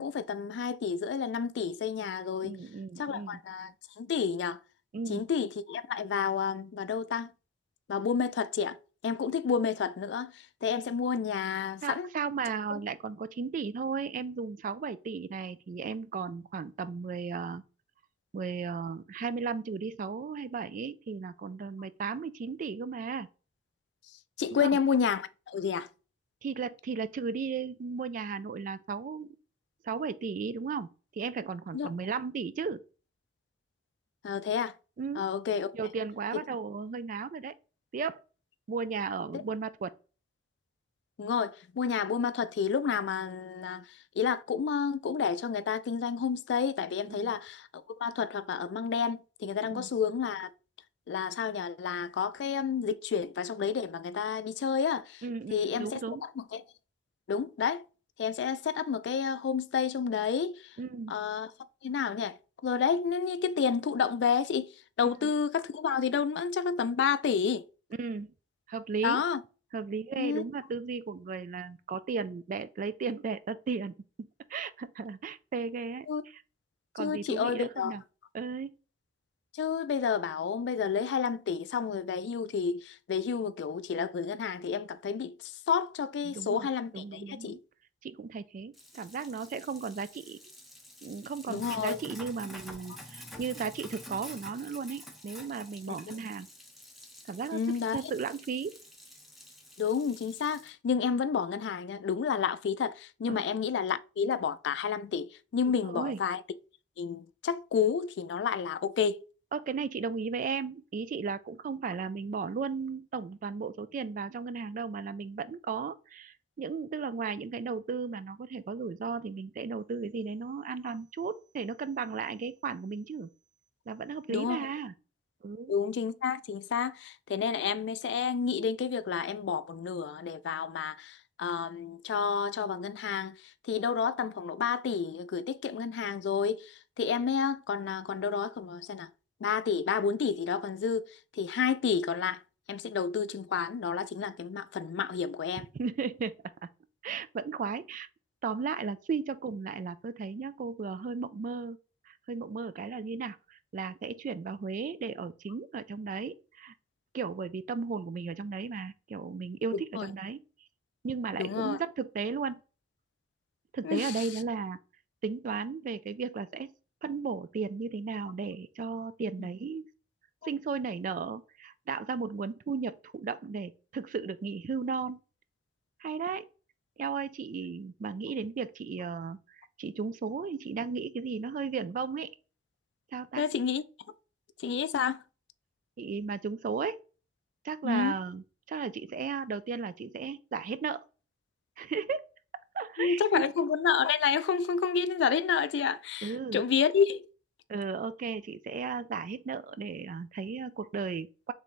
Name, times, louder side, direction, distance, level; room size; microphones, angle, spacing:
voice 1, 0.0-2.6 3.0-3.7 4.0-4.6 5.1-7.3 7.9-8.8 9.0-10.3 10.6-12.1 24.4-25.9 31.7-31.9 34.2-34.7 35.2-35.7 41.2-43.8 44.2-47.6 48.0-50.5 51.1-55.2 55.5-56.0 56.4-56.6 57.3-57.8 58.2-60.5 61.1-61.5 61.8-62.3 62.6-64.7 65.0-67.6 69.0-69.4 70.2-70.4 76.1-76.2 77.0-77.9 79.6-85.4 85.7-87.6 91.5-92.0 95.9-96.2 97.5-98.0 99.8-106.4 107.0-109.2 124.3-124.6 125.7-133.3 133.7-136.6 137.0-139.1 139.4-141.1 141.4-142.4 142.7-145.7 160.0-160.1 161.4-161.8 163.8-164.2 183.4-183.8 184.6-185.2 187.8-188.1 193.0-197.3, left 6 dB, 75° left, 0.3 m, -30 dB
voice 2, 2.4-3.4 4.9-5.3 11.8-17.6 18.3-23.3 24.5-24.7 26.4-29.3 29.8-32.8 35.0-35.3 35.7-37.5 37.9-38.2 38.7-39.9 47.1-47.3 49.6-49.9 55.2-56.2 60.8-61.1 65.2-65.3 68.0-68.3 68.7-69.2 69.7-76.4 76.9-78.0 78.3-78.7 86.2-86.7 86.9-87.6 88.0-90.4 91.0-96.5 97.3-98.7 103.3-103.4 105.7-106.2 109.5-123.3 123.9-124.9 125.4-125.7 145.7-146.3 146.6-146.7 147.0-148.1 148.4-151.8 152.1-156.7 157.1-160.4 161.0-162.6 163.7-164.8 165.2-166.7 167.0-169.9 170.4-175.2 176.0-176.5 177.0-179.4 179.8-182.3 183.1-183.5 186.0-186.9 187.6-191.0 191.8-192.2 192.7-193.5 196.2-196.6 197.7-201.5, right 5 dB, 50° right, 0.3 m, -35 dB
Sink (filling or washing), 88.7-100.7, left 1 dB, ahead, 0.7 m, -49 dB
3.4 x 3.2 x 4.0 m
head